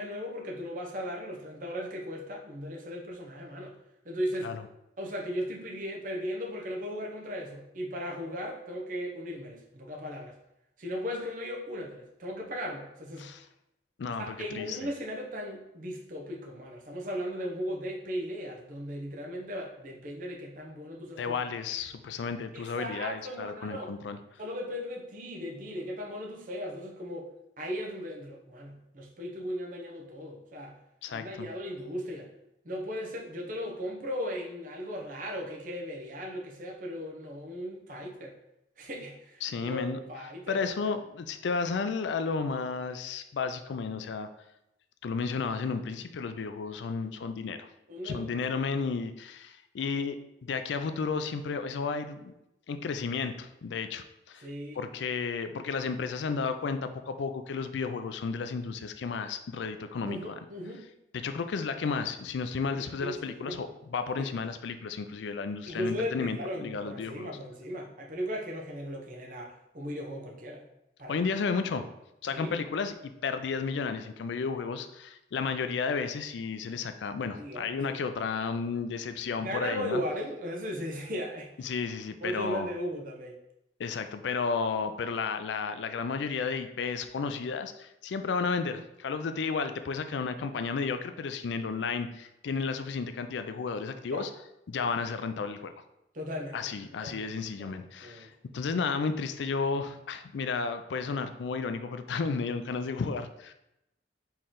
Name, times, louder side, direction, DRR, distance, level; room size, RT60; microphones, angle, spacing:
voice 1, 0.0-3.8 4.0-4.5 5.0-10.3 10.8-13.4 14.2-21.4 22.5-23.9 24.4-30.8 31.1-32.3 32.6-38.3 38.8-40.6 47.9-48.6 54.4-54.9 60.1-60.9 62.8-63.6 64.2-64.3 65.7-70.6 71.0-71.2 72.3-72.5 77.4-77.8 79.4-81.7 82.2-83.4 94.1-94.3 96.1-96.7 97.0-97.3 97.6-98.3, equal, 45° right, -1 dB, 0.8 m, -37 dB
voice 2, 14.0-14.8 21.2-24.2 31.0-31.5 39.4-40.0 40.5-44.3 45.0-47.7 48.0-50.2 50.4-52.3 52.7-54.5 54.8-60.3 61.1-67.3 71.1-71.8 72.2-80.0 81.6-82.7 83.8-94.3 94.7-95.7 96.5-103.5, left 5 dB, 85° left, 9 dB, 0.4 m, -33 dB
4.4 x 3.1 x 3.7 m, 0.86 s
head